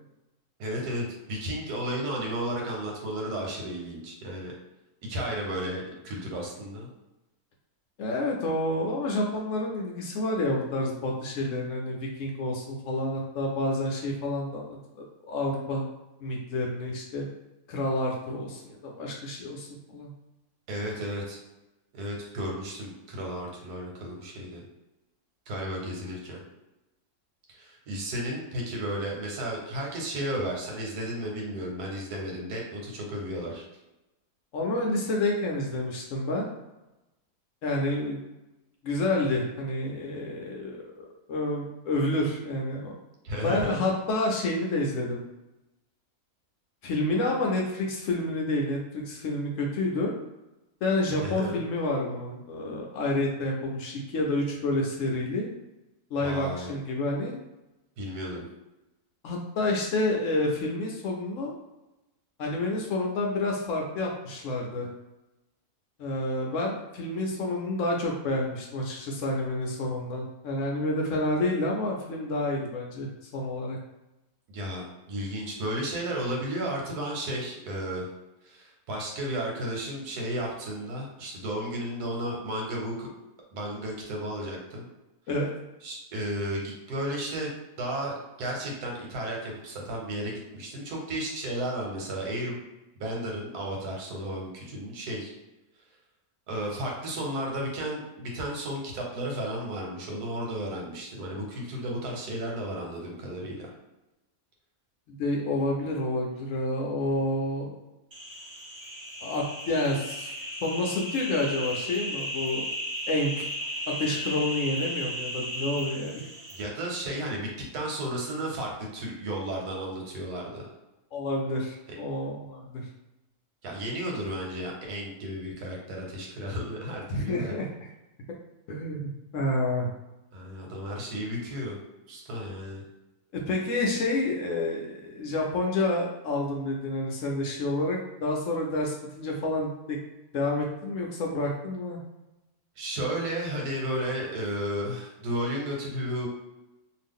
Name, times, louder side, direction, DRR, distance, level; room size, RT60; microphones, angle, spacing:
voice 1, 0.6-4.5 5.1-6.9 20.7-21.4 21.9-24.6 25.5-26.4 27.5-33.7 43.2-43.7 51.2-51.6 56.2-56.7 58.0-58.4 74.5-78.1 78.4-83.1 83.5-84.9 85.8-87.5 87.8-92.6 93.0-95.3 96.5-103.7 116.5-120.6 121.9-122.0 123.6-127.5 130.3-131.8 132.1-132.8 142.8-146.3, right 1 dB, 85° right, -1 dB, 1.4 m, -33 dB
voice 2, 8.0-14.8 15.3-15.8 16.2-17.3 17.7-20.1 34.5-36.5 37.6-38.2 38.8-42.9 43.4-45.2 46.8-50.2 50.8-55.5 56.1-57.4 59.2-61.6 62.4-64.9 66.0-73.8 85.3-85.5 105.1-107.7 109.2-110.3 110.6-112.6 113.1-113.5 113.9-116.2 121.1-122.9 127.1-127.7 128.7-129.9 133.3-140.0 140.3-142.0, left 2 dB, 65° left, 0 dB, 0.9 m, -29 dB
sound 1, 108.1-116.6, equal, 45° right, 0.3 m, -35 dB
2.7 x 2.4 x 3.6 m, 0.99 s
omnidirectional pair, 1.6 m